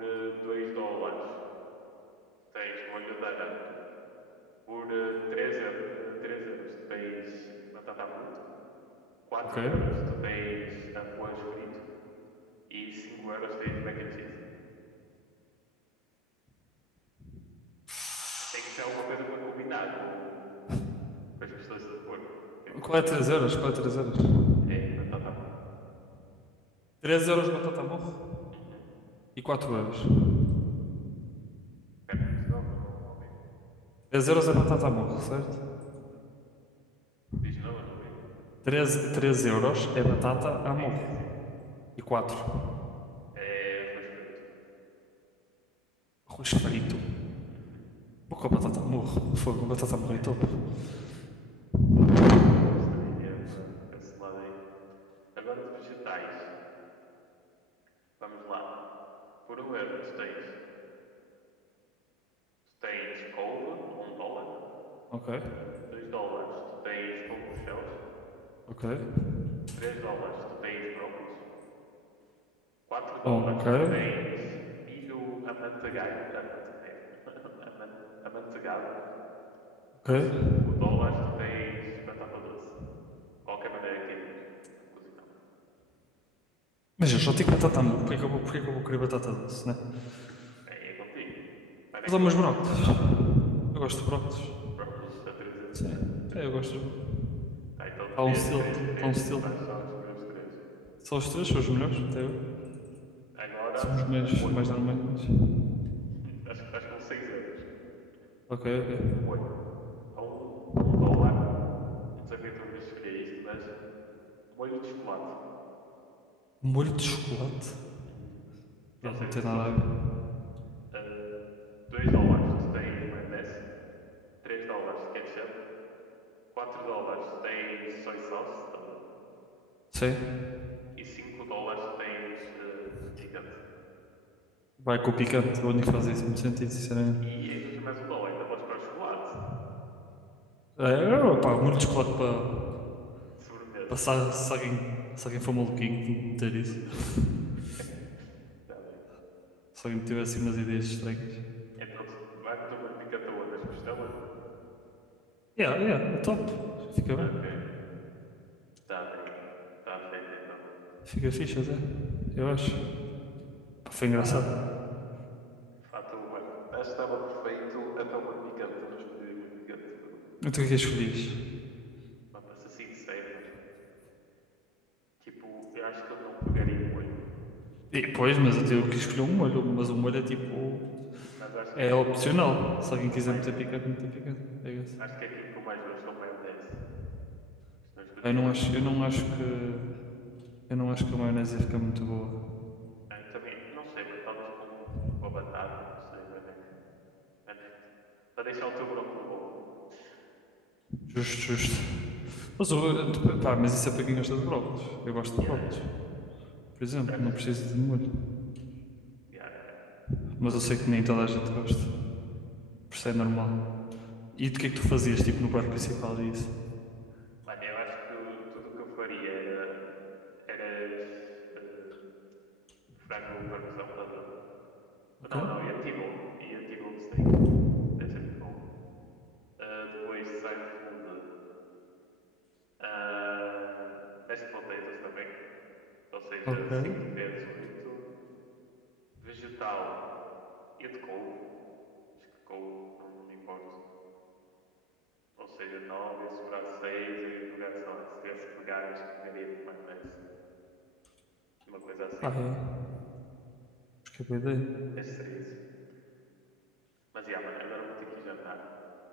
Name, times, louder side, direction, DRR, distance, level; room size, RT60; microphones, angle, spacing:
voice 1, 0.0-1.4 2.5-3.8 4.7-8.3 9.3-9.9 10.2-11.8 12.7-14.3 18.5-20.4 21.4-22.2 22.8-23.0 24.7-25.5 28.5-28.9 32.3-33.3 37.4-38.1 40.8-41.3 43.3-44.3 47.6-47.9 50.2-50.3 52.9-54.5 55.4-56.5 58.2-58.6 59.5-60.5 62.8-64.4 65.4-67.9 69.8-71.3 72.9-73.5 73.9-74.6 74.9-77.0 77.3-77.9 78.2-78.9 80.6-81.1 81.4-82.6 83.5-84.4 84.9-85.2 90.7-91.3 91.9-92.1 92.7-92.9 94.7-96.0 96.3-96.7 97.8-99.1 99.4-100.5 103.3-103.9 104.2-104.6 106.2-107.6 108.7-109.4 110.1-111.3 112.2-113.7 114.5-115.2 118.1-118.4 119.0-119.7 120.9-121.5 121.9-122.4 122.7-123.6 124.4-125.5 126.6-129.0 131.0-133.5 137.2-139.2 143.4-144.0 146.9-147.0 148.2-148.3 148.7-149.0 151.8-152.1 152.3-154.2 157.2-157.6 158.9-159.2 159.8-160.6 164.1-164.4 165.8-170.1 172.5-173.5 175.2-177.1 181.4-182.1 183.1-183.4 185.0-186.6 188.0-189.0 193.1-194.9 195.2-195.7 196.1-196.5 197.5-197.7 198.4-199.4 199.9-200.2 202.1-202.3 205.4-205.6 207.1-207.2 209.3-209.7 210.4-210.7 213.2-213.3 217.4-219.8 220.5-221.9 223.0-224.2 225.2-227.2 228.1-228.5 229.6-231.2 232.8-235.3 236.1-238.0 239.2-240.0 240.8-241.3 242.5-243.6 245.4-250.0 251.7-252.3 255.0-255.5 257.1-258.6, right 3 dB, 55° right, 0 dB, 1.7 m, -38 dB
voice 2, 17.9-18.8 20.7-20.9 22.7-24.6 27.0-28.1 29.4-30.6 32.1-32.2 34.1-35.5 37.3-37.5 38.6-40.9 42.1-42.7 46.3-47.0 48.3-51.2 51.7-52.6 65.1-65.5 68.8-69.3 69.7-69.8 73.2-74.0 80.0-81.0 87.0-90.4 92.1-93.4 93.7-94.7 95.8-97.3 98.2-99.4 101.0-102.4 103.9-105.9 108.5-109.1 110.7-111.3 116.6-117.8 118.2-118.3 119.0-119.8 122.0-122.4 129.9-130.2 133.0-133.1 134.8-137.2 140.8-142.6 143.9-147.3 147.6-147.8 149.8-151.3 155.6-156.6 157.0-157.3 161.1-162.8 163.9-164.5 170.4-171.4 176.4-176.7 177.9-180.8 181.1-181.4 181.8-183.4 183.7-184.4 184.6-184.9 187.0-187.1 188.2-189.9 190.7-192.3 194.9-195.2 201.1-205.6 206.8-208.0 210.1-211.9 212.9-213.5 214.4-216.5 225.3-225.5 227.1-227.7 236.5-236.9 252.2-252.7 254.3-254.7, left 1 dB, 10° left, 3 dB, 0.9 m, -27 dB
15.5 x 7.1 x 3.0 m, 2.7 s
figure-of-eight pair, 80°, 3 cm